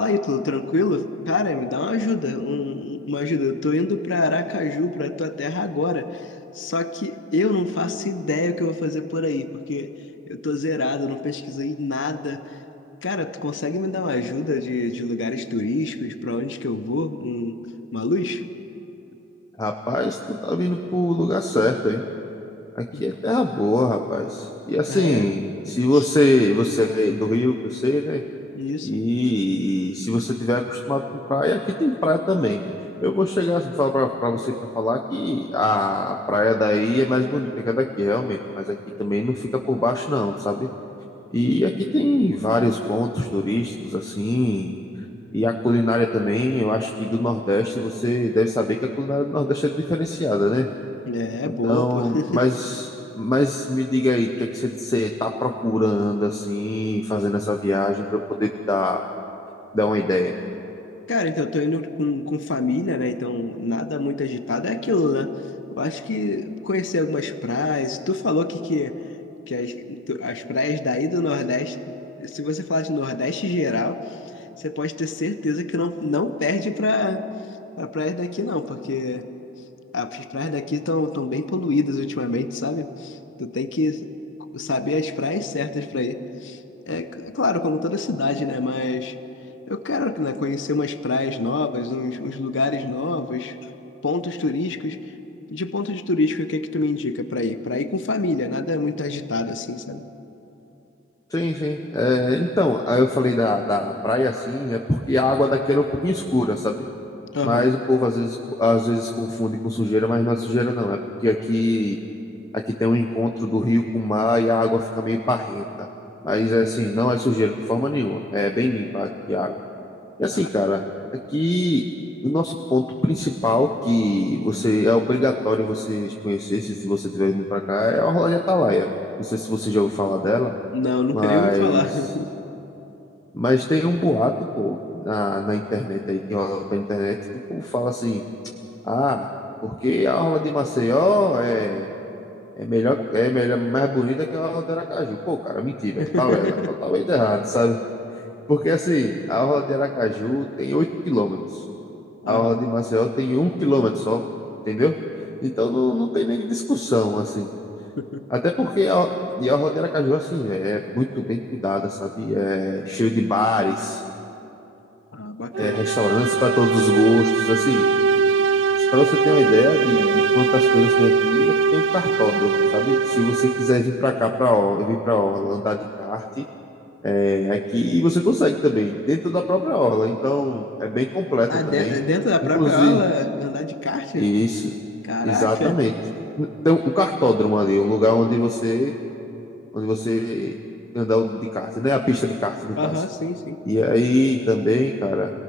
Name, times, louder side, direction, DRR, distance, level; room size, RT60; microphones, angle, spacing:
voice 1, 0.0-6.2 6.5-9.9 10.3-12.4 13.0-17.6 17.9-18.4 22.9-23.0 24.9-25.3 25.9-26.0 28.5-29.0 41.4-41.6 51.1-52.4 61.1-65.3 65.8-68.9 69.5-71.8 72.2-74.0 74.6-77.2 77.8-79.3 79.9-84.1 84.5-86.6 86.9-89.1 89.7-93.6 94.0-95.0 95.5-100.0 107.3-107.7 120.3-120.5 130.7-132.3 146.0-146.7 152.2-152.6 158.0-158.2 165.1-165.8 181.5-184.3 185.0-185.8 192.8-193.6, left 3 dB, 85° left, 11 dB, 0.8 m, -25 dB
voice 2, 19.6-22.0 22.7-28.2 28.8-31.0 31.3-32.6 33.0-40.7 41.3-44.7 45.3-50.7 51.5-52.9 53.2-59.0 59.7-60.3 101.3-106.8 107.4-112.0 112.5-115.9 116.2-119.6 120.2-120.8 121.3-121.8 122.2-128.9 129.2-130.5 131.1-131.9 133.3-134.8 135.0-137.2 137.5-138.2 138.8-139.3 139.6-141.9 142.6-146.5 146.8-147.8 148.5-151.7 152.3-154.2 154.7-154.9 155.4-157.5 158.3-164.0 165.6-167.8 168.9-176.4 177.0-182.0 182.5-183.0 184.1-184.7 185.2-185.9 186.4-188.9 189.7-190.6 190.9-192.9 193.7-195.3, left 1 dB, 20° left, 3 dB, 0.8 m, -22 dB
sound 1, 165.5-173.9, right 5 dB, 85° right, 0.4 m, -20 dB
27.0 x 18.5 x 6.3 m, 2.9 s
head